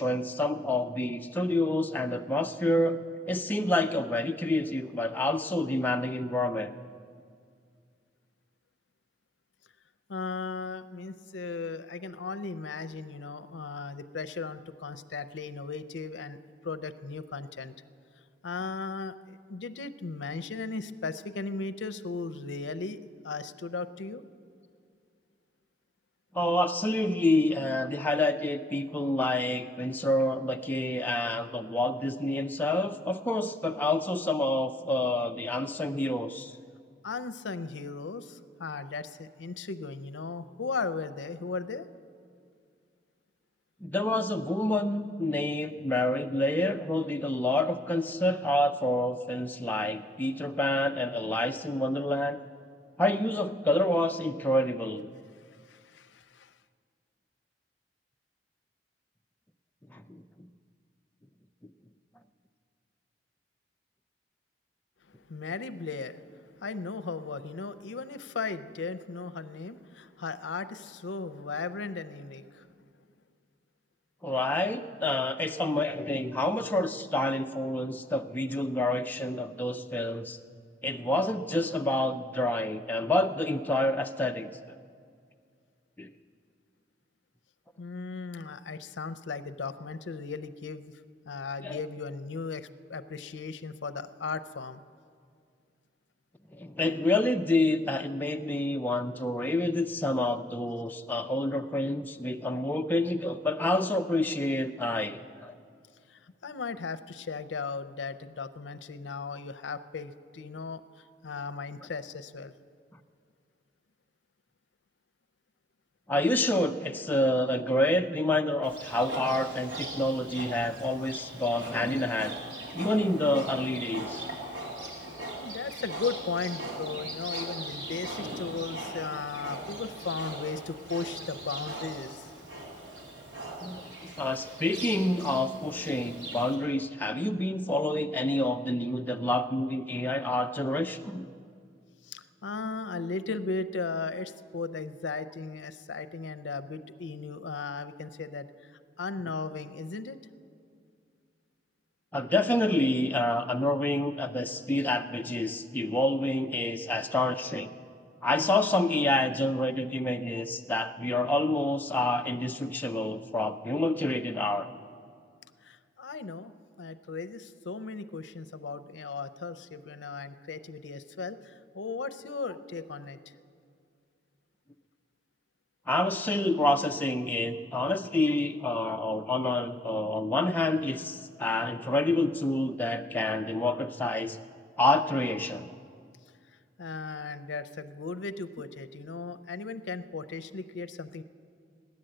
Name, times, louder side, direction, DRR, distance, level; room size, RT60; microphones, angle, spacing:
voice 1, 0.0-3.0 3.3-6.8 26.3-36.6 43.8-52.4 53.0-55.1 59.9-60.5 74.2-80.4 80.8-84.5 86.0-86.1 91.6-91.8 96.5-105.5 116.1-122.4 122.7-124.2 133.6-141.3 152.1-157.7 158.2-164.7 175.9-184.4 184.8-185.7, left 1 dB, 10° left, 5 dB, 0.4 m, -28 dB
voice 2, 10.1-16.4 16.6-17.7 18.4-24.2 37.0-41.9 55.6-56.5 65.1-72.7 87.8-91.0 91.2-94.8 106.1-112.5 125.4-132.3 142.0-150.2 165.6-166.5 166.8-173.2 186.8-191.2, left 4 dB, 75° left, 12 dB, 0.6 m, -36 dB
Livestock farm animals working animals, 118.6-136.6, right 1 dB, 75° right, 3.0 m, -40 dB
16.0 x 10.5 x 7.8 m, 2.3 s
head